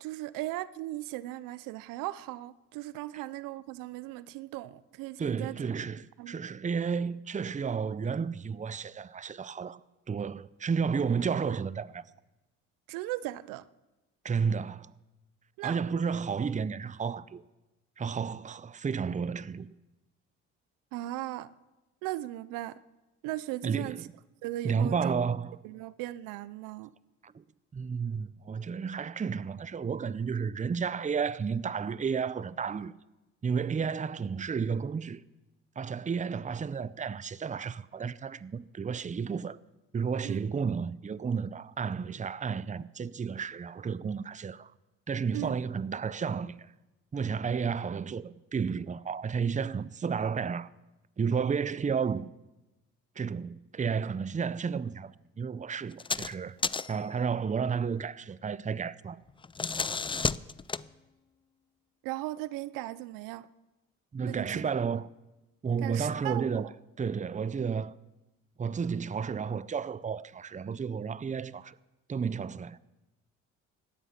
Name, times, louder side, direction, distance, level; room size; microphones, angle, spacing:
voice 1, 0.0-5.6 6.2-6.3 12.9-13.7 15.6-15.8 20.9-21.5 22.0-22.8 23.2-24.0 24.4-25.1 25.6-26.9 40.2-40.4 45.3-45.5 62.0-63.5 64.2-64.6 64.9-65.0 65.8-66.7, right 16 dB, 85° right, 0.6 m, -37 dB
voice 2, 5.2-9.8 10.1-12.0 14.2-14.9 15.6-17.4 18.0-19.7 23.6-24.1 24.6-25.6 27.2-27.4 27.7-32.9 33.4-35.2 35.8-39.6 39.9-44.7 45.1-46.7 47.1-50.7 51.2-52.3 53.2-56.6 56.9-59.2 64.1-65.1 65.6-66.7 67.0-67.9 68.6-71.8 72.1-72.8, right 6 dB, 25° right, 0.6 m, -32 dB
sound 1, 55.9-56.3 56.6-57.1 59.3-60.9, left 4 dB, 15° left, 0.4 m, -32 dB
17.0 x 12.5 x 5.8 m
supercardioid pair, 65°, 32 cm